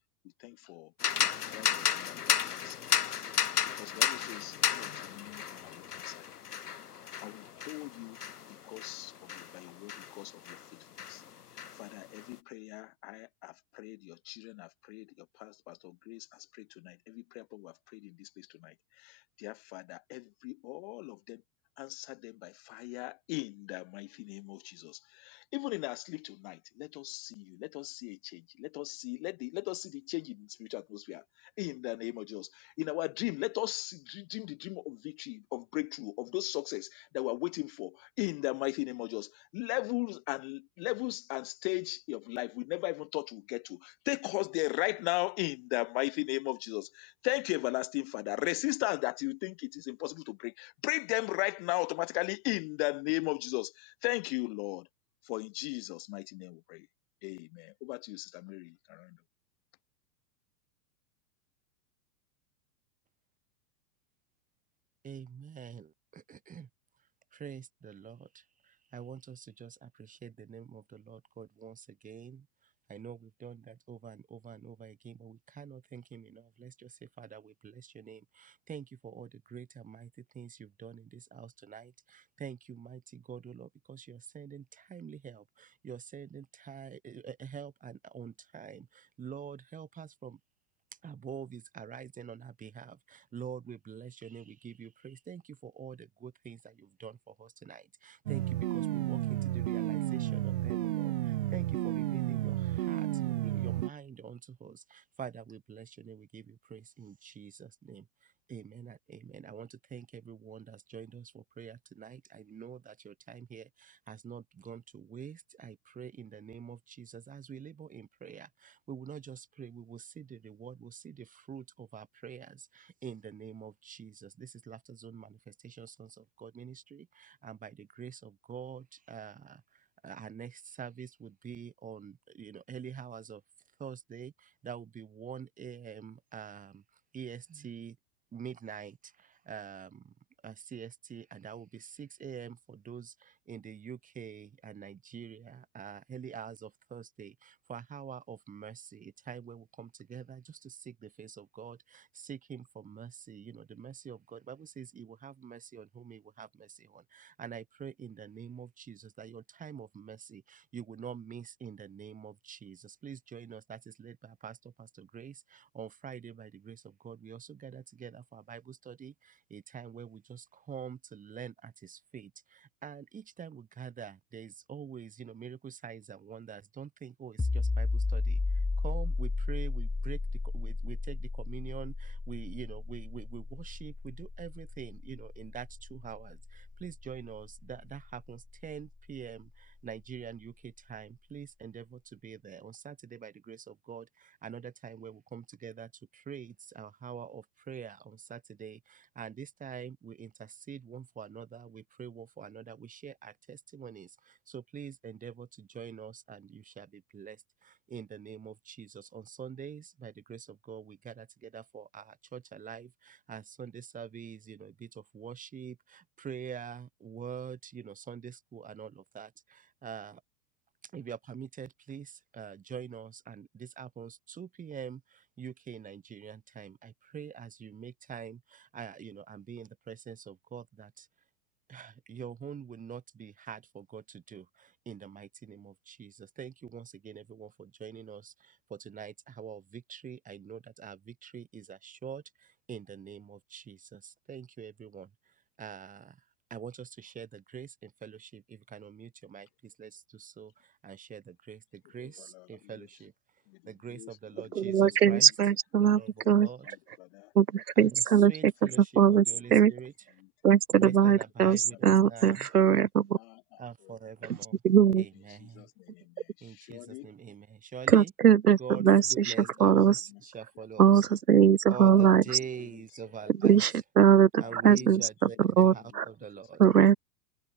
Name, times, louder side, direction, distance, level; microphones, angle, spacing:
voice 1, 0.4-0.9 1.2-2.3 2.6-3.1 3.8-6.2 7.2-8.2 8.6-10.6 11.1-11.2 11.8-15.1 15.4-16.3 16.6-18.7 19.0-21.4 21.8-31.2 31.6-54.9 55.3-56.9 57.2-59.1 254.0-254.1 257.1-257.3 263.2-263.3 265.6-266.1 266.7-267.1 272.0-272.1 274.7-274.9, left 31 dB, 35° left, 2.2 m, -37 dB
partition grid in a catholic church, 1.0-10.7 11.0-12.3, left 9 dB, 70° left, 1.0 m, -33 dB
voice 2, 65.0-66.7 67.0-90.4 91.0-133.4 133.8-138.0 138.3-220.2 220.8-231.1 231.7-255.3 255.8-256.7 257.8-260.1 260.8-262.5 263.6-264.6 265.0-265.7 266.4-268.1 268.6-271.1 271.7-273.8 274.4-276.6, right 8 dB, 15° right, 4.1 m, -46 dB
sound 1, 98.3-103.9, right 14 dB, 35° right, 0.5 m, -32 dB
sound 2, 177.4-188.8, left 3 dB, 5° left, 2.4 m, -34 dB
voice 3, 254.6-256.0 256.3-256.5 257.4-258.3 259.0-259.2 259.5-259.7 260.4-263.2 264.6-265.0 267.9-269.0 269.6-270.0 270.8-272.2 273.4-273.7 274.0-275.0 275.6-275.7 276.6-277.0, right 9 dB, 70° right, 1.1 m, -21 dB
figure-of-eight pair, 100°, 47 cm